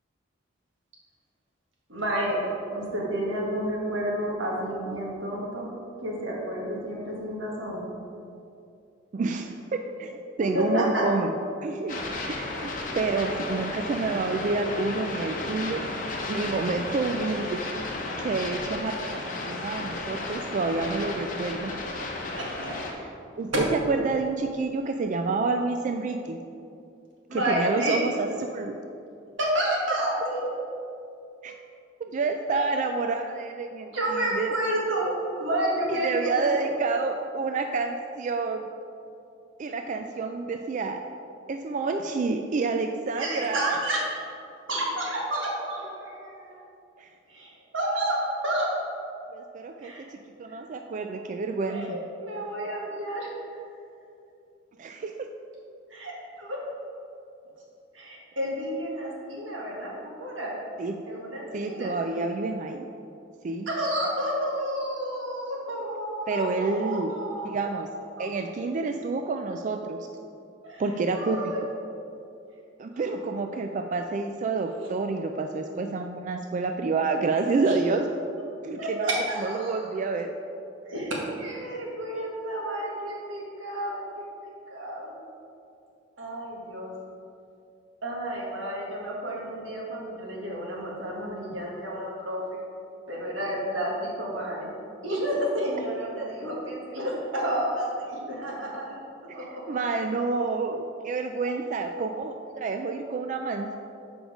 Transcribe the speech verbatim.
Mae, ¿usted tiene algún recuerdo así bien tonto que se acuerde siempre sin razón? Tengo un montón, pero nunca se me va a olvidar uno en el kinder, mi momento humilde, que de hecho ajá, a nosotros todavía me lo recuerdo. ¿Usted se acuerda de un chiquillo que se llamaba Luis Enrique, que Mae, tenía los ojos sí. azules? Yo estaba enamorada de él en el Yo me kinder acuerdo. Mae, yo y me le había acuerdo. dedicado una canción y la canción decía, es Monchi y Alexandra. Yo espero que ese chiquito no se acuerde, qué vergüenza. Me voy a miar. Él vive en la esquina, ¿verdad, Pocora? Sí, En una sí, esquina. todavía viven ahí, sí. Pero él, digamos, en el kinder estuvo con nosotros, porque era público, pero como que el papá se hizo doctor y lo pasó después a una escuela privada, gracias a Dios, porque no, no lo volví a ver. ¡Qué vergüenza, mae! ¡Qué pecado, qué pecado! Ay, Dios. Ay, mae, yo me acuerdo un día cuando yo le llevé una manzana brillante a una profe, pero era de plástico, mae. Y la señora me dijo que se lo estaba vacilando. Mae, no, qué vergüenza, ¿cómo me dejó ir con una manzana?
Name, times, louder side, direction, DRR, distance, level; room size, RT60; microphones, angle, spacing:
voice 1, 1.9-2.4 2.7-5.7 6.0-7.8 10.5-11.0 13.1-13.3 22.4-22.9 27.3-28.0 29.4-30.5 32.5-32.7 33.9-36.7 43.1-44.1 44.7-46.6 47.3-48.7 49.8-50.0 50.5-50.6 51.7-53.3 55.9-56.6 57.9-60.5 61.1-62.0 63.7-67.9 68.2-68.4 70.6-70.8 71.1-71.7 72.9-73.1 77.4-77.7 78.8-79.9 80.9-84.3 84.7-85.1 86.2-86.9 88.0-92.6 93.1-94.7 95.0-99.1 99.3-99.8 101.4-101.5, right 1 dB, 85° right, -3 dB, 1.7 m, -30 dB
voice 2, 9.1-11.3 11.6-15.8 16.3-17.6 18.2-21.7 22.9-23.1 23.4-26.4 27.3-28.7 31.4-31.5 32.0-34.6 35.9-38.7 39.6-41.0 41.5-43.6 47.0-47.1 49.3-52.0 54.8-55.1 60.8-61.0 61.5-62.9 63.4-63.7 66.3-67.1 67.4-67.9 68.2-70.1 70.8-71.5 72.8-78.1 78.6-79.1 79.4-80.4 99.3-103.8, right 3 dB, 40° right, 5 dB, 0.3 m, -29 dB
sound 1, 11.9-22.9, left 2 dB, 45° left, 0.9 m, -34 dB
7.0 x 5.1 x 5.0 m, 2.6 s
head